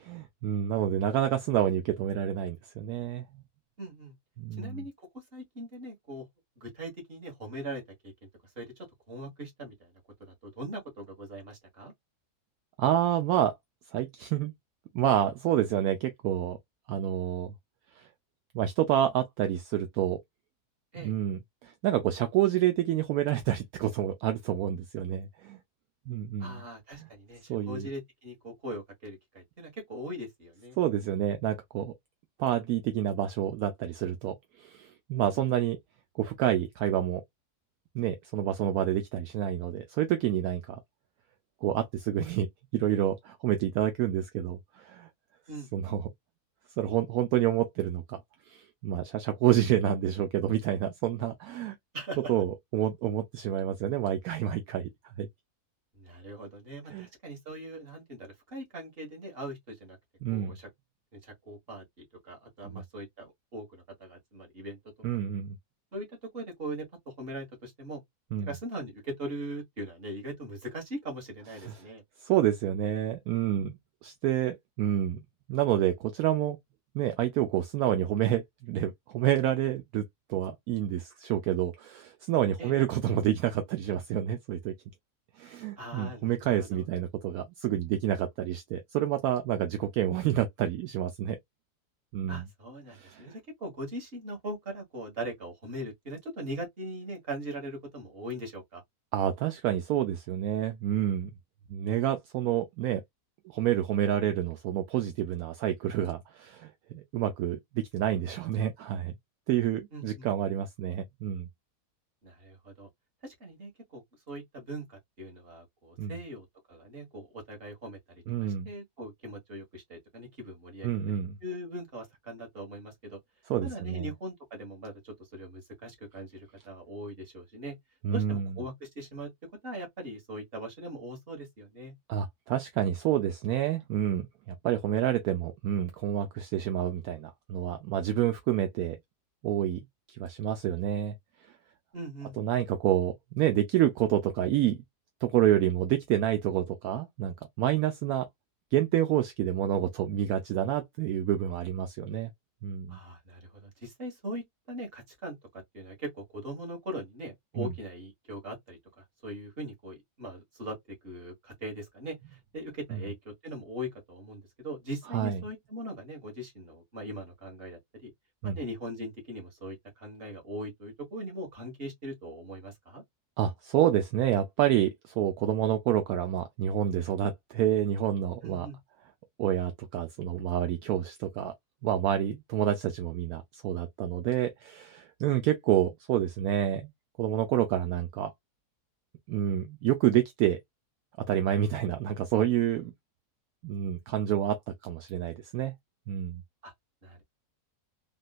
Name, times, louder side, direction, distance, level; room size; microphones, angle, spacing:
voice 1, 0.0-3.3 4.4-4.8 12.8-13.5 13.9-14.5 14.9-16.6 16.9-17.5 18.0-18.1 18.5-20.2 21.0-25.6 26.1-26.6 27.5-27.9 30.8-31.9 32.4-35.8 36.2-37.2 37.9-40.8 41.6-42.5 42.7-45.1 45.7-46.1 46.8-48.2 48.5-51.8 52.3-55.3 56.9-57.1 60.2-60.6 62.6-62.8 65.0-65.6 68.3-68.5 71.6-71.7 72.2-75.2 75.5-76.6 76.9-80.0 80.3-84.7 85.4-91.4 92.1-92.5 92.9-93.3 99.1-101.3 101.7-103.0 103.5-109.1 109.5-111.5 116.0-116.1 118.3-118.7 120.8-121.4 123.5-124.1 128.0-128.5 132.1-139.0 139.4-139.8 140.2-141.1 142.4-144.8 145.2-148.3 148.7-152.3 152.6-153.0 157.6-157.7 165.1-165.4 168.4-168.6 173.4-178.7 179.4-181.5 181.8-186.9 187.2-188.3 189.3-190.6 191.3-192.9 193.6-194.6 194.8-195.7 196.1-196.4, right 11 dB, 75° right, 1.0 m, -28 dB
voice 2, 3.8-4.2 4.6-6.3 6.6-8.3 8.6-9.9 10.2-11.9 20.9-21.1 26.4-30.8 35.3-35.5 45.5-45.7 51.9-52.2 56.0-60.0 60.3-60.7 61.1-64.8 65.9-66.1 66.3-68.0 68.4-72.0 82.6-82.7 85.8-86.8 92.3-98.8 109.9-110.3 112.2-112.9 113.2-114.0 114.3-123.2 123.6-127.7 128.1-131.9 141.9-142.4 152.9-160.8 161.0-168.1 168.4-173.0 178.4-178.8 196.6-196.7 197.0-197.2, right 1 dB, 40° right, 1.7 m, -41 dB
3.6 x 2.5 x 2.4 m
omnidirectional pair, 1.6 m